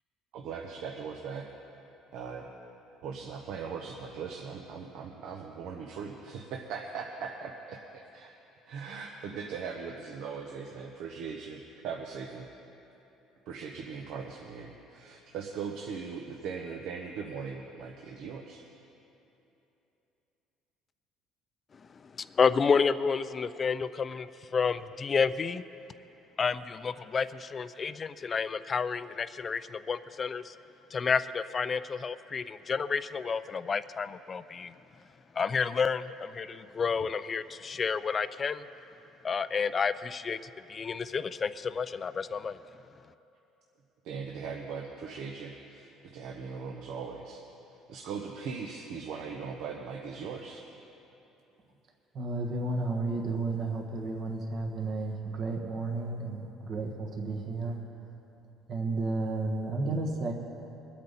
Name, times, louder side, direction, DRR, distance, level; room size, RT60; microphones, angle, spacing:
voice 1, 0.3-1.5 2.1-2.5 3.0-8.3 8.6-12.5 13.5-18.6 44.0-47.4 47.9-50.6, right 5 dB, 70° right, 1 dB, 1.0 m, -39 dB
voice 2, 22.2-24.3 24.5-25.6 26.4-30.5 30.9-34.7 35.4-38.6 39.2-40.4 40.7-42.6, left 5 dB, 30° left, 14 dB, 0.4 m, -30 dB
voice 3, 52.1-57.8 58.7-60.3, right 3 dB, 50° right, 1 dB, 1.4 m, -32 dB
23.0 x 8.6 x 4.2 m, 2.9 s
cardioid pair, 125°, 0 cm